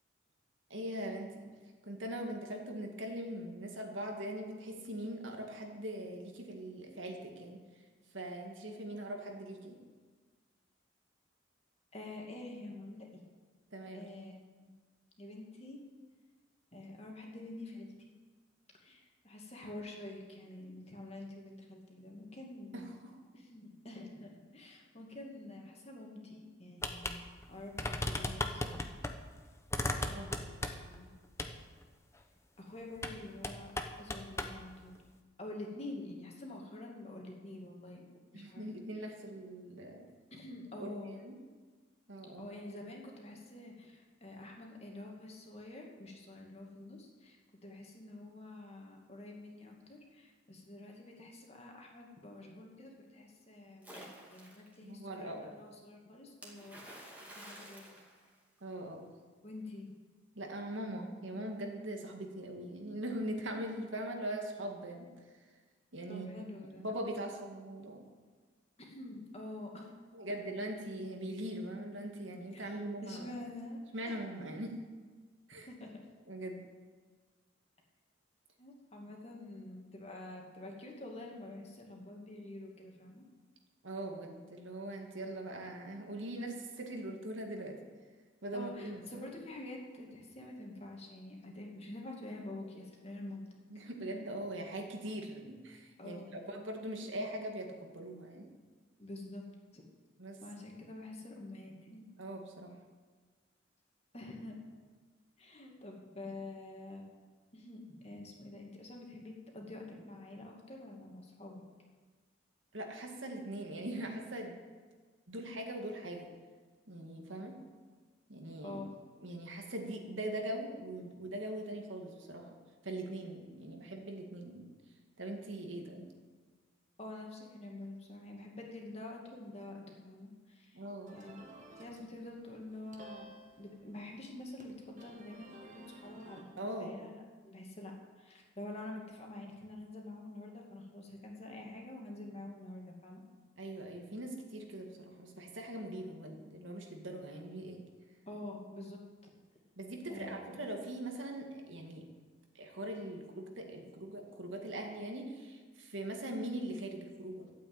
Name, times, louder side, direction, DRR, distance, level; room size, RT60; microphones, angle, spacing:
voice 1, 0.7-1.4 1.8-7.6 8.1-9.8 13.7-14.1 22.7-23.2 30.1-30.3 38.3-40.1 40.8-41.4 42.1-42.5 54.8-55.5 58.6-59.1 60.4-65.2 65.9-66.4 66.8-68.1 70.1-73.4 73.9-74.8 75.5-75.7 76.3-76.7 83.8-87.8 88.4-89.3 93.7-98.5 100.2-100.4 102.2-102.8 112.7-114.6 115.3-116.3 116.9-117.6 118.3-118.8 119.2-122.6 122.8-124.6 125.2-126.0 130.7-131.1 135.7-136.2 136.6-137.0 143.6-147.8 149.8-152.1 152.5-157.5, right 1 dB, 75° right, 2 dB, 2.1 m, -41 dB
voice 2, 11.9-13.2 13.9-14.7 15.2-15.8 16.7-18.1 18.7-22.9 23.3-29.1 30.1-31.1 32.6-35.0 35.4-38.1 38.3-38.6 38.9-39.1 40.3-41.1 42.4-58.0 59.4-59.9 66.1-66.9 68.8-69.9 72.5-73.8 74.0-74.2 75.7-76.1 78.6-83.2 88.5-93.5 96.0-96.3 99.0-99.9 100.4-102.1 104.1-104.6 105.4-107.0 107.5-111.6 118.6-118.9 127.0-130.8 131.1-131.4 131.8-133.3 133.6-136.5 136.7-137.2 137.4-143.2 148.3-149.0 150.1-150.6, left 2 dB, 35° left, 0 dB, 2.4 m, -47 dB
sound 1, 26.8-27.2 27.4-27.5 27.8-29.1 29.7-31.0 31.4-31.6 33.0-33.2 33.4-34.5, left 2 dB, 15° left, 0.8 m, -36 dB
Splash splatter, 53.8-54.8 56.4-58.9, right 1 dB, 10° right, 2.5 m, -51 dB
sound 2, 131.1-136.4, right 2 dB, 40° right, 1.8 m, -55 dB
12.5 x 8.6 x 8.9 m, 1.4 s
head